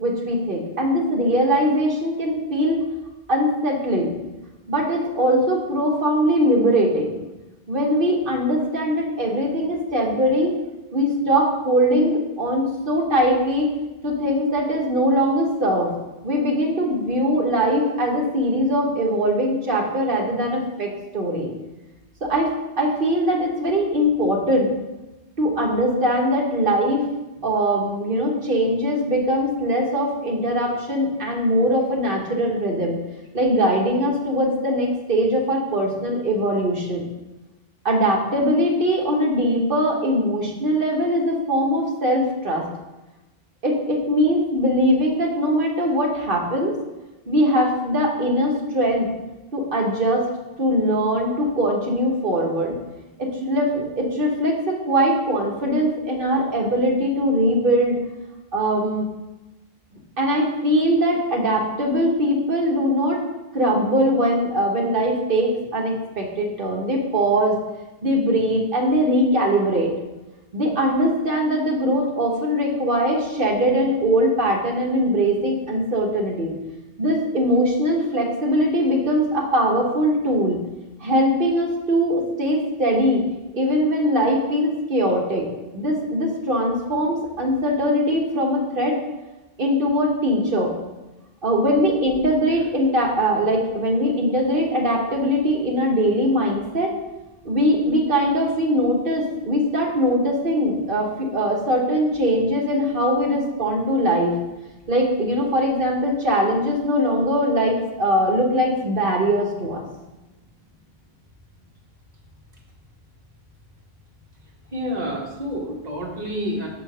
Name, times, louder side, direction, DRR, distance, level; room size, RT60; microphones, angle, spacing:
voice 1, 0.0-2.8 3.3-4.2 4.7-7.2 7.7-10.5 10.9-13.7 14.0-15.9 16.2-21.5 22.2-24.8 25.4-27.1 27.4-33.0 33.3-37.1 37.8-42.6 43.6-46.7 47.3-49.1 49.5-50.3 50.6-52.7 53.2-58.0 58.5-59.1 60.2-63.2 63.5-67.6 68.0-69.9 70.5-76.5 77.0-80.6 81.0-83.2 83.5-85.5 85.7-89.0 89.6-90.8 91.4-97.0 97.4-104.4 104.9-109.9, equal, 55° right, -1 dB, 1.3 m, -21 dB
voice 2, 114.7-116.7, equal, 40° right, -4 dB, 1.5 m, -28 dB
6.5 x 3.8 x 4.9 m, 1.1 s
omnidirectional pair, 1.1 m